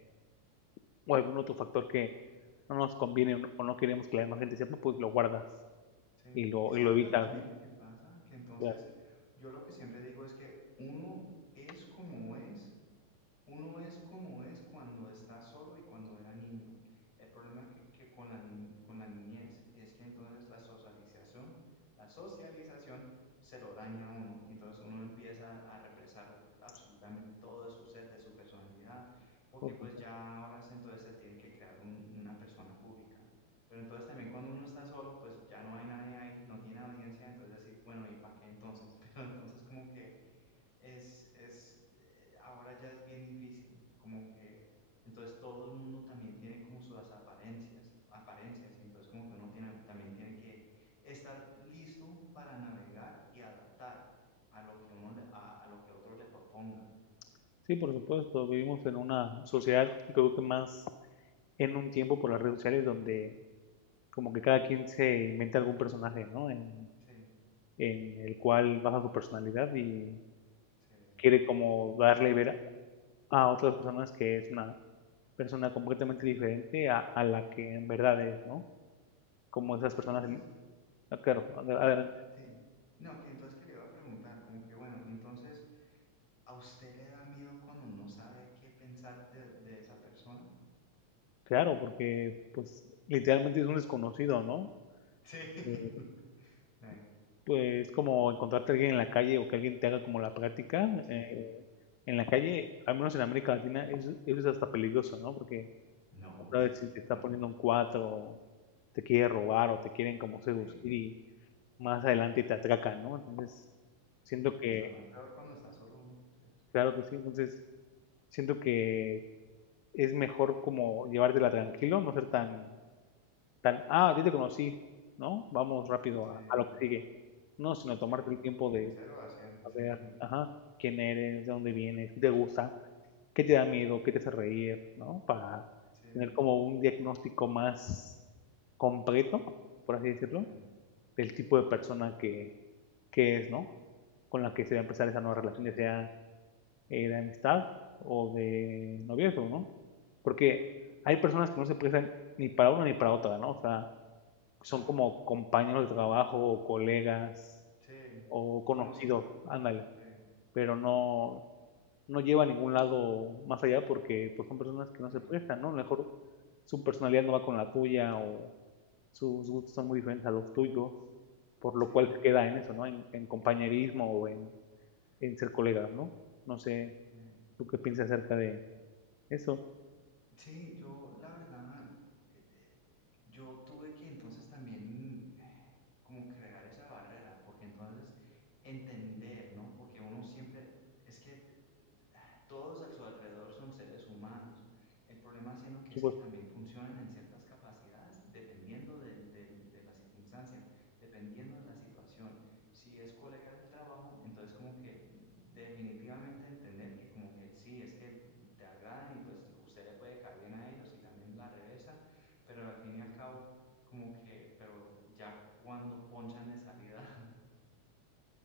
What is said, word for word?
o algún otro factor que no nos conviene o no queremos que la demás gente sepa, pues lo guardas sí, y lo, y lo evitas. ¿Sí? ¿Qué pasa? Que entonces, yeah. yo lo que siempre digo es que uno es como es, uno es como es cuando está solo y cuando era niño. El problema que, que con, la ni, con la niñez es que entonces la socialización, la socialización se lo daña a uno. Entonces uno empieza a represar absolutamente todo de su ser, de su personalidad, porque pues ya ahora entonces se tiene que crear un, una persona pública. Pero entonces también cuando uno está solo, pues ya no hay nadie ahí, no tiene audiencia, entonces decir, bueno, ¿y para qué entonces? Pero entonces como que es, es, ahora ya es bien difícil, como que, entonces todo el mundo también tiene como sus apariencias, apariencias, y entonces como que uno tiene, también tiene que estar listo para navegar y adaptar a lo que uno, a, a lo que otro le proponga. Sí, por supuesto, vivimos en una sociedad, creo que más en un tiempo por las redes sociales donde como que cada quien se inventa algún personaje, ¿no? En, sí. en el cual baja su personalidad y sí. quiere como darle ver a otras personas que es una persona completamente diferente a, a la que en verdad es, ¿no? Como esas personas... En... Ah, claro, adelante. Sí. No, que entonces que le iba a preguntar, como que bueno, entonces, ¿a usted le da miedo cuando no sabe qué pensar de, de esa persona? Claro, porque pues literalmente es un desconocido, ¿no? Sí. Eh, pues como encontrarte a alguien en la calle o que alguien te haga como la práctica eh, en la calle, al menos en América Latina, eso, eso es hasta peligroso, ¿no? Porque no sabes si te está poniendo un cuatro, te quiere robar o te quieren como seducir y más adelante te atracan, ¿no? Entonces, siento que... Cuando estás solo. Claro que sí, entonces siento que es mejor como llevártela tranquilo, no ser tan, tan, ah, yo te conocí, ¿no? Vamos rápido a, a lo que sigue. No, sino tomarte el tiempo de saber, ajá, quién eres, de dónde vienes, qué te gusta, qué te da miedo, qué te hace reír, ¿no? Para sí. tener como un diagnóstico más completo, por así decirlo, del tipo de persona que, que es, ¿no? Con la que se va a empezar esa nueva relación, ya sea eh, de amistad o de noviazgo, ¿no? Porque hay personas que no se prestan ni para una ni para otra, ¿no? O sea, son como compañeros de trabajo o colegas sí. o conocidos, ándale, sí. pero no, no lleva a ningún lado más allá porque pues, son personas que no se prestan, ¿no? A lo mejor su personalidad no va con la tuya o sus gustos son muy diferentes a los tuyos, por lo cual se queda en eso, ¿no? En, en compañerismo o en, en ser colegas, ¿no? No sé, ¿tú qué piensas acerca de eso? Sí, yo la verdad, yo tuve que entonces también como crear esa barrera, porque entonces entender, ¿no? Porque uno siempre, es que todos a su alrededor son seres humanos. El problema siendo que, sí, pues. es que también funcionan en ciertas capacidades dependiendo de, de, de la circunstancia, dependiendo de la situación. Si es colega del trabajo, entonces como que definitivamente entender que como que sí, es que te agradan y pues usted le puede caer bien a ellos y también la reversa, pero al fin y al cabo como que, pero ya cuando ponchan de salida,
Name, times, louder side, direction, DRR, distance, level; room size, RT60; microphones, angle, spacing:
voice 1, 1.1-2.1 2.7-5.4 6.4-7.3 8.6-8.7 29.6-29.7 57.7-60.9 61.6-63.4 64.2-66.9 67.8-70.2 71.2-72.6 73.3-74.7 75.4-78.6 79.5-80.4 81.2-82.1 91.5-92.8 93.1-94.7 95.7-95.8 97.5-101.6 102.1-105.7 106.5-106.9 107.2-108.4 109.1-111.1 111.8-113.6 114.3-114.9 116.7-117.5 118.3-119.2 119.9-122.7 123.6-124.8 125.2-127.0 127.6-128.9 129.8-130.5 130.8-132.7 133.4-135.6 136.2-138.2 138.8-139.4 139.9-140.5 141.2-142.5 143.1-143.7 144.3-146.1 146.9-147.6 148.0-149.7 150.3-150.6 151.1-152.1 152.4-153.9 154.6-157.6 158.3-159.2 159.5-159.8 160.6-161.4 162.1-166.0 166.7-168.5 169.2-170.9 171.6-174.5 175.2-176.1 176.5-176.9 177.6-178.6 179.3-179.6 196.0-196.1, left 12 dB, 85° left, 10 dB, 2.1 m, -31 dB
voice 2, 6.2-11.2 11.5-12.7 13.5-21.5 22.0-23.0 23.4-33.3 33.7-40.1 40.8-44.6 45.0-54.0 54.5-56.9 67.0-67.3 70.9-71.3 80.0-80.5 81.7-81.9 82.4-82.6 83.0-86.0 86.5-90.5 95.2-95.8 96.4-97.0 101.1-101.5 106.1-106.6 107.0-107.2 110.6-110.9 114.4-114.5 114.8-116.5 126.3-126.7 128.1-128.4 128.6-130.1 136.0-136.4 140.4-140.7 145.4-146.0 154.6-154.9 157.8-158.2 158.7-159.2 160.0-160.2 165.0-165.4 171.9-172.2 177.1-177.4 180.3-181.9 182.3-182.7 183.3-185.7 186.0-190.7 191.1-191.4 192.1-213.4 213.9-215.3 215.6-217.3, equal, 60° left, -1 dB, 8.2 m, -50 dB
23.5 x 20.5 x 6.0 m, 1.4 s
omnidirectional pair, 3.3 m